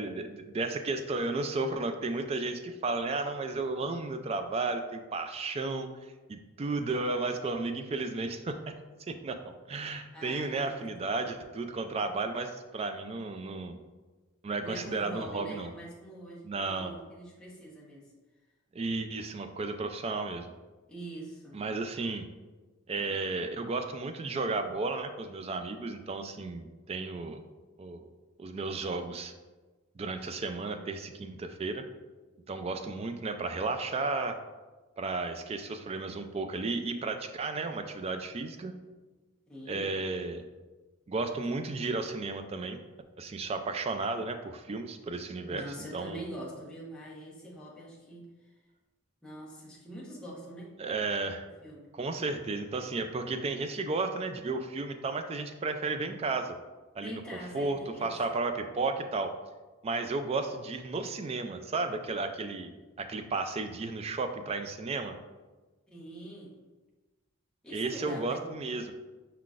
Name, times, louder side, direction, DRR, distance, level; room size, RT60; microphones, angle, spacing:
voice 1, 0.0-5.9 6.3-8.6 9.1-13.7 14.4-15.7 16.4-16.9 18.7-20.5 21.5-22.2 22.9-27.4 27.8-28.0 28.4-29.3 30.0-31.8 32.5-34.4 35.0-38.7 39.7-40.4 41.1-42.8 43.2-45.6 45.9-46.2 50.8-51.4 52.0-56.5 57.0-57.2 57.5-59.3 59.8-62.7 63.0-65.1 67.7-68.9, right 3 dB, 30° right, 7 dB, 0.3 m, -33 dB
voice 2, 10.1-10.9 14.6-18.1 20.9-21.7 39.5-39.9 45.5-48.5 49.2-50.7 51.6-51.9 57.0-58.1 65.9-66.5 67.6-68.5, right 1 dB, 5° left, -6 dB, 1.0 m, -44 dB
5.5 x 3.9 x 2.4 m, 1.2 s
head